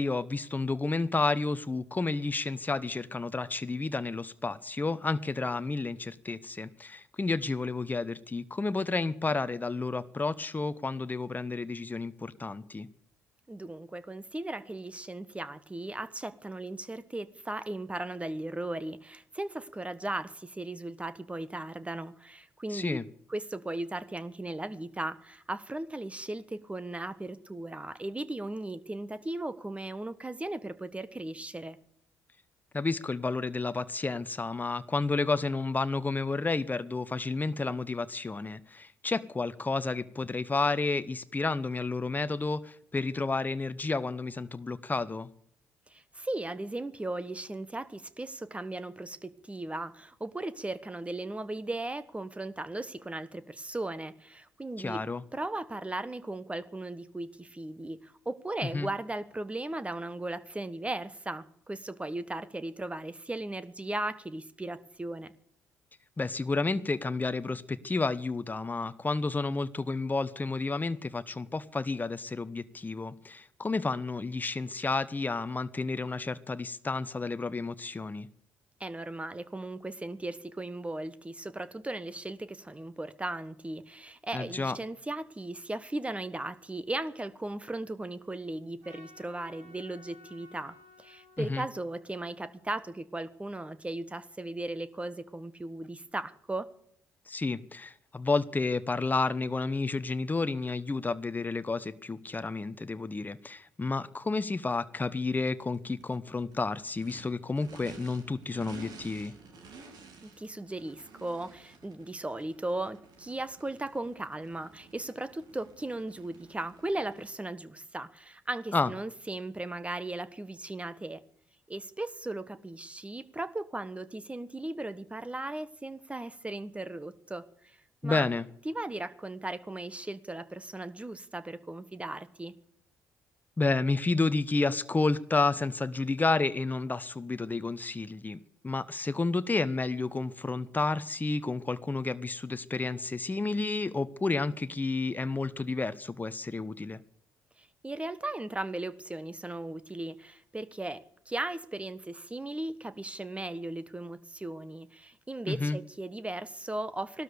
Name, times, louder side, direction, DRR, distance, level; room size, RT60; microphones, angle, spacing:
voice 1, 0.0-12.9 22.7-23.0 32.7-45.3 54.8-55.2 58.7-58.9 66.2-78.3 84.3-84.8 91.4-91.6 97.3-109.3 118.7-118.9 128.0-128.5 133.6-147.0 155.5-155.8, left 3 dB, 25° left, 13 dB, 1.0 m, -31 dB
voice 2, 13.5-23.0 23.3-31.8 45.9-55.0 55.3-65.3 78.8-96.7 110.2-121.2 121.7-127.8 128.0-128.2 128.6-132.5 147.6-151.0 151.3-157.2, right 2 dB, 15° right, 14 dB, 1.3 m, -37 dB
Trumpet, 88.8-93.2, left 3 dB, 85° right, 5.4 m, -56 dB
Race car auto racing / Idling / Accelerating revving vroom, 105.2-117.2, right 4 dB, 65° right, 2.9 m, -53 dB
17.0 x 12.5 x 6.8 m, 0.67 s
hypercardioid pair, 50°, 8 cm